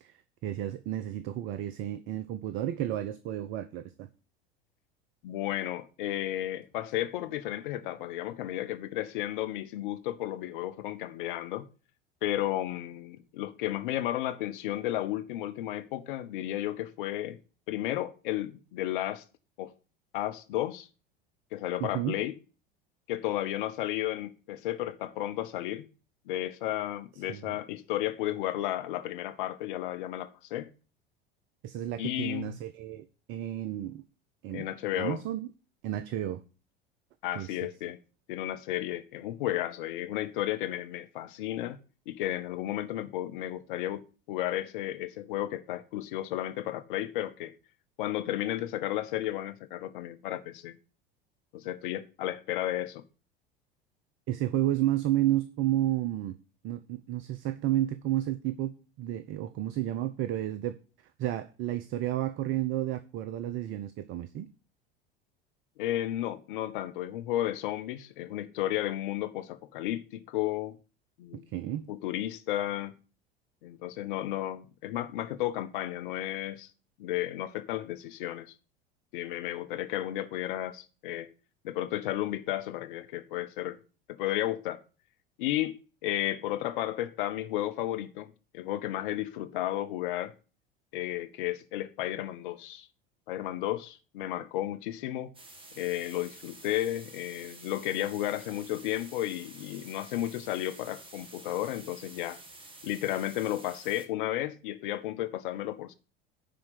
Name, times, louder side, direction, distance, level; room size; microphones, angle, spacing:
voice 1, 0.0-4.1 21.8-22.2 27.3-27.5 31.6-34.0 34.4-34.7 35.0-35.5 35.8-36.4 37.3-37.6 54.3-56.4 56.6-58.7 59.0-60.8 61.2-64.5 71.3-71.9, right 13 dB, 45° right, 0.8 m, -31 dB
voice 2, 5.2-11.7 12.2-17.4 17.7-19.2 19.6-19.7 20.1-20.9 21.5-22.3 23.1-25.9 26.3-30.7 32.0-32.6 34.5-35.2 37.2-38.0 38.3-41.8 42.1-47.5 48.0-50.8 51.5-53.0 65.8-70.8 71.2-71.5 71.9-73.0 73.6-76.7 77.0-78.5 79.1-81.3 81.6-83.8 84.1-84.8 85.4-90.3 90.9-92.9 93.3-95.3 95.8-102.4 102.8-105.9, left 13 dB, 60° left, 0.9 m, -33 dB
sound 1, 95.3-104.1, right 2 dB, 20° right, 2.2 m, -50 dB
10.5 x 4.4 x 7.5 m
figure-of-eight pair, 75°, 29 cm